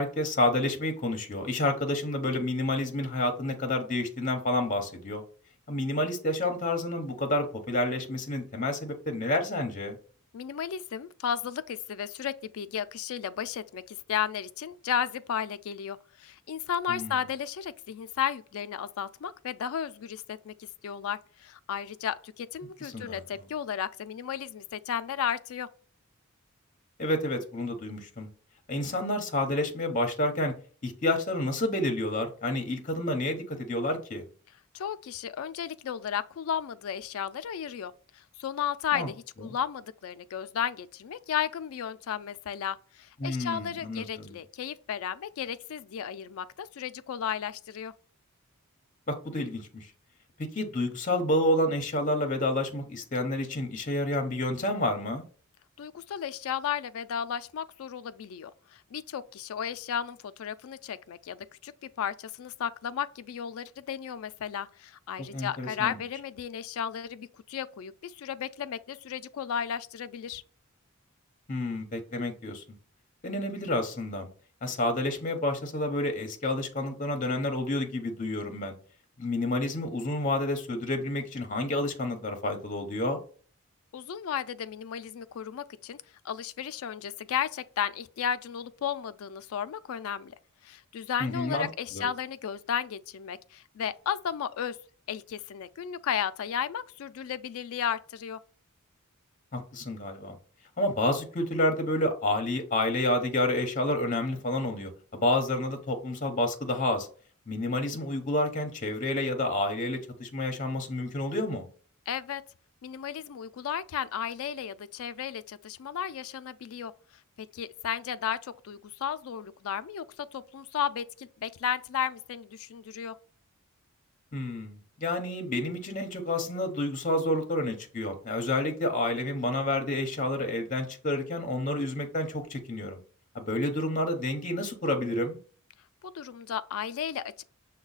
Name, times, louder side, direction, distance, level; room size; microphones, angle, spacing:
voice 1, 0.0-5.2 5.7-10.0 16.9-17.2 22.8-23.2 27.0-28.3 28.7-30.5 30.8-34.3 38.9-39.1 39.5-39.6 43.2-44.4 49.1-49.9 50.5-55.2 65.3-66.0 71.5-72.6 73.2-74.3 74.6-78.8 79.2-83.2 91.2-91.7 91.9-92.1 99.5-100.4 100.8-107.1 107.5-111.7 124.3-133.0 133.3-135.4, left 1 dB, 35° left, 0.7 m, -29 dB
voice 2, 10.3-25.7 34.7-47.9 55.8-70.4 83.9-90.4 90.6-94.8 95.1-98.4 112.1-112.4 112.8-116.9 117.4-123.2 136.0-137.4, left 8 dB, 75° left, 0.3 m, -34 dB
6.1 x 2.2 x 3.9 m
head